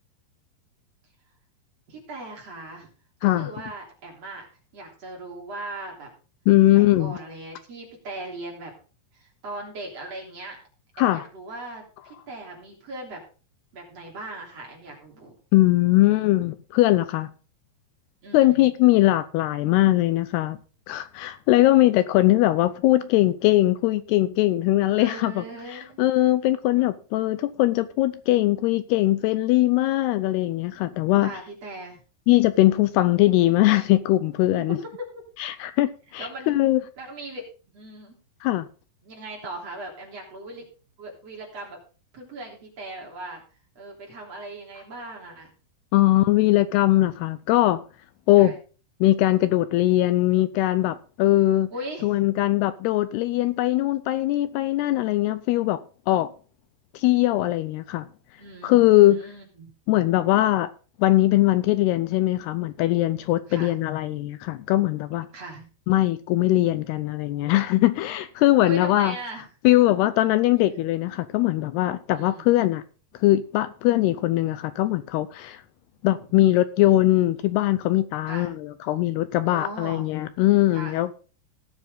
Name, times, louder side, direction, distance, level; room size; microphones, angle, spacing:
voice 1, 1.9-2.9 3.2-4.4 4.7-6.1 6.7-8.7 9.1-10.6 11.0-13.2 13.7-15.3 18.2-18.7 21.6-22.0 24.9-26.0 31.2-32.0 34.6-35.1 36.2-36.6 37.0-37.5 37.7-38.1 39.0-40.6 41.0-41.8 42.1-43.4 43.8-45.5 46.0-46.4 48.4-48.6 51.7-52.2 58.4-59.7 63.5-63.7 65.3-65.7 68.6-69.5 72.1-72.4 78.3-78.5 79.5-80.1 80.7-81.0, right 2 dB, 40° right, 4.1 m, -38 dB
voice 2, 6.5-7.2 11.0-11.3 15.5-17.3 18.3-20.6 20.9-31.3 32.3-34.8 35.4-36.8 38.4-38.7 45.9-47.8 48.3-48.5 49.0-51.7 52.0-55.8 56.1-56.3 56.9-58.1 58.6-59.2 59.9-60.7 61.0-65.3 65.9-69.2 69.6-72.8 73.2-75.6 76.0-81.1, left 16 dB, 80° left, 2.6 m, -21 dB
18.0 x 7.2 x 3.9 m
omnidirectional pair, 4.9 m